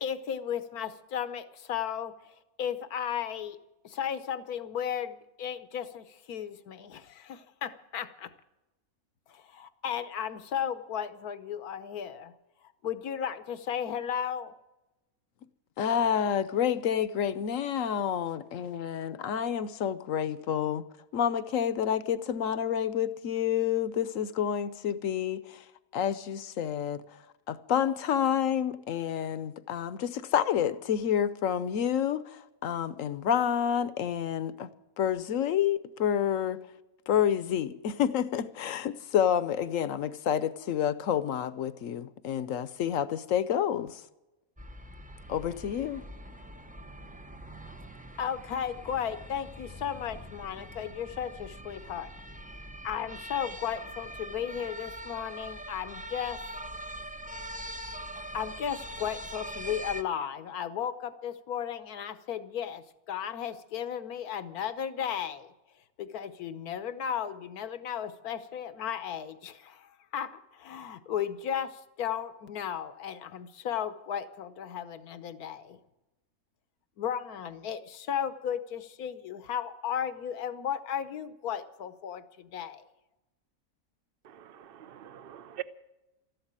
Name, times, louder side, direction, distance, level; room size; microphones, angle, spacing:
voice 1, 0.0-3.6 3.8-8.3 9.3-12.3 12.8-14.5 48.2-52.1 52.8-56.4 58.3-65.5 66.0-75.8 77.0-82.8, left 8 dB, 85° left, 1.4 m, -35 dB
voice 2, 15.8-20.8 21.1-25.6 25.9-27.0 27.5-34.7 35.0-36.6 37.1-44.0 45.3-46.0, left 9 dB, 65° left, 1.1 m, -29 dB
sound 1, 44.6-60.0, right 1 dB, 10° right, 0.4 m, -43 dB
voice 3, 84.2-85.6, right 12 dB, 50° right, 0.8 m, -43 dB
14.0 x 11.5 x 8.9 m
omnidirectional pair, 1.5 m